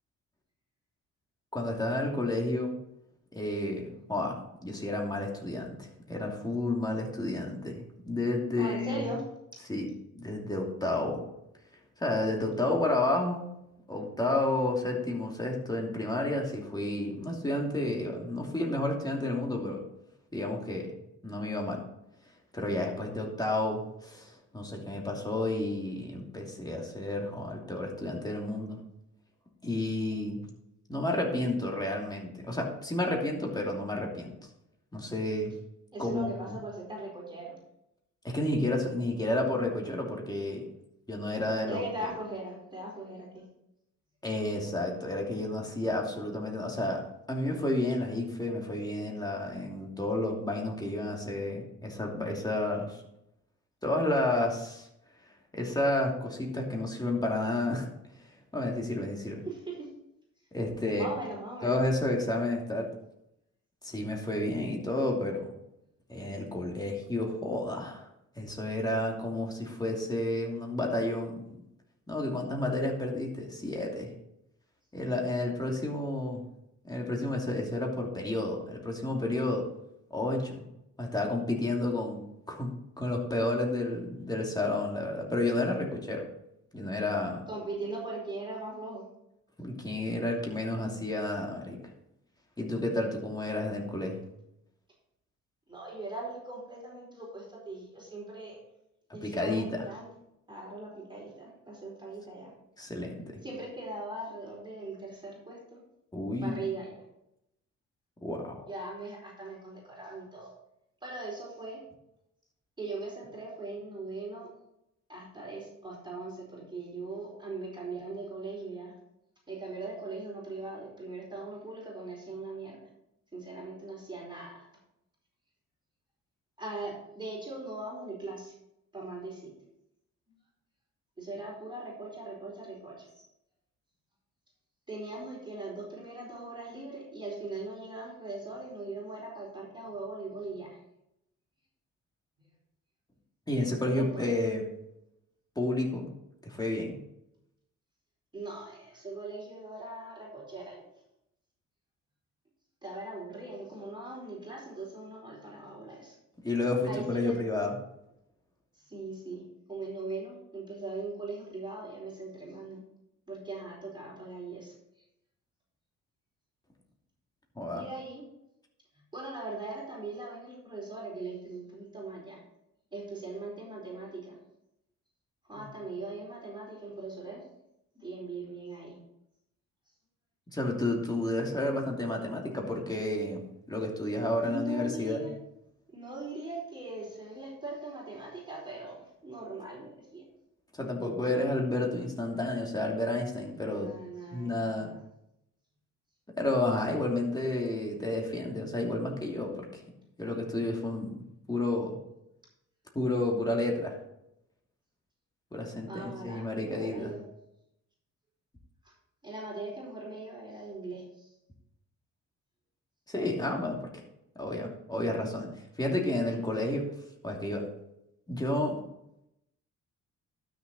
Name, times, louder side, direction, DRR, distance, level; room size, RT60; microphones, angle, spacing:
voice 1, 1.5-2.8 3.3-9.1 9.7-9.9 10.1-11.3 12.0-13.4 13.9-19.8 20.3-20.9 21.2-21.8 22.5-28.8 29.6-30.4 30.9-34.4 34.9-35.5 36.0-36.6 38.2-40.7 41.1-41.8 44.2-53.0 53.8-54.9 55.5-57.9 58.5-59.4 60.5-61.1 61.6-62.9 63.8-65.5 66.1-68.1 68.4-71.4 72.1-74.1 74.9-76.4 76.8-79.7 80.1-80.7 81.0-82.2 82.5-86.3 86.7-87.4 89.6-91.8 92.6-94.2 99.1-99.8 102.8-103.4 106.1-106.6 108.2-108.7 143.5-144.6 145.6-146.1 146.4-147.0 156.4-157.8 167.5-167.9 175.5-175.6 180.5-185.3 190.8-193.9 194.3-195.0 196.4-199.8 200.2-201.2 201.5-202.0 202.9-204.0 205.5-207.1 213.1-213.9 214.4-216.9 217.2-217.7 218.3-218.8, left 2 dB, 15° left, 0 dB, 2.7 m, -31 dB
voice 2, 8.6-9.2 35.9-37.6 41.7-43.4 59.5-59.9 61.0-61.8 87.5-89.0 95.7-98.6 99.1-100.0 100.5-102.5 103.4-105.8 106.4-107.0 108.7-110.5 111.0-111.8 112.8-114.5 115.1-118.9 119.5-122.8 123.3-124.7 126.6-128.5 128.9-129.5 130.3-130.4 131.2-133.1 134.9-140.8 143.9-144.3 148.3-150.8 152.8-156.2 156.8-157.4 158.7-159.4 159.7-162.8 163.3-164.7 167.7-168.2 169.1-172.4 172.9-174.4 175.5-177.4 177.9-179.0 184.4-185.3 185.9-190.2 193.7-195.0 205.9-207.2 208.8-208.9 209.2-211.3, right 2 dB, 15° right, -3 dB, 4.5 m, -40 dB
12.0 x 6.9 x 4.3 m, 0.81 s
cardioid pair, 90°, 30 cm